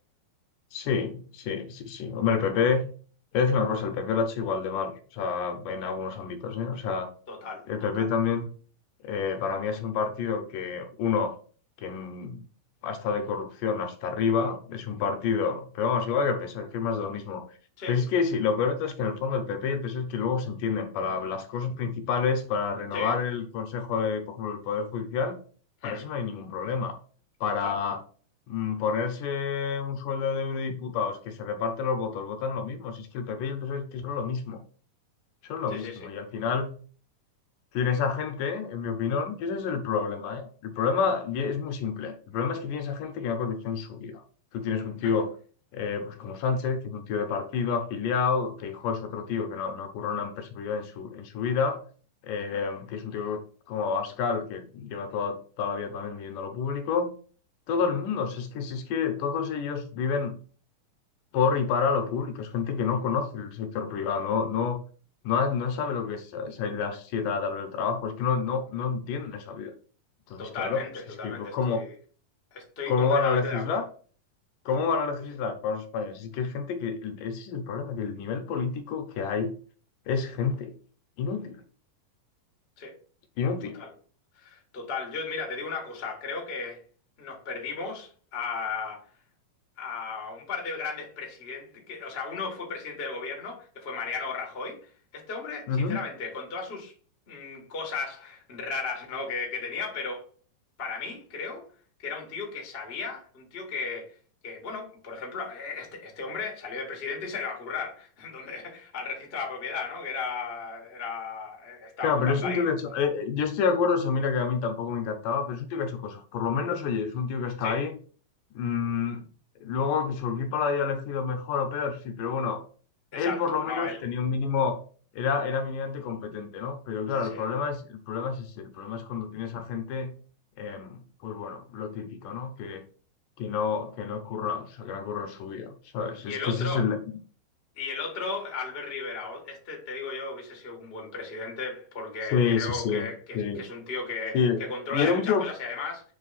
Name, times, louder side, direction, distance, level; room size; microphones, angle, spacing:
voice 1, 0.7-2.9 3.3-7.1 7.7-8.5 9.0-11.4 11.8-12.4 12.8-17.4 17.9-25.4 25.8-27.0 27.4-28.0 28.5-34.6 35.4-36.8 37.7-44.2 44.5-45.3 45.7-51.8 52.2-53.4 53.7-57.1 57.7-60.3 61.3-64.8 65.2-69.7 70.3-70.8 71.2-71.8 72.9-73.8 74.7-79.5 80.1-80.7 81.2-81.6 83.4-83.8 95.7-96.0 112.0-118.0 118.5-119.2 119.6-122.6 123.2-124.8 125.2-130.2 130.6-132.8 133.4-137.0 142.3-143.1 143.4-143.6 144.3-144.6 144.9-145.4, left 6 dB, 75° left, 2.1 m, -29 dB
voice 2, 7.3-8.1 17.8-18.0 22.9-23.2 25.8-26.0 27.5-27.8 35.7-36.1 45.0-45.1 52.5-52.6 61.4-61.5 70.4-71.9 72.5-73.8 74.7-74.8 82.8-82.9 83.7-83.9 84.3-86.8 87.2-89.1 89.8-96.9 97.3-100.2 100.8-101.7 102.0-104.2 104.4-112.7 117.6-117.8 123.1-124.0 127.3-127.5 136.3-136.9 137.7-146.0, left 4 dB, 60° left, 0.6 m, -35 dB
7.3 x 3.2 x 4.0 m
omnidirectional pair, 4.0 m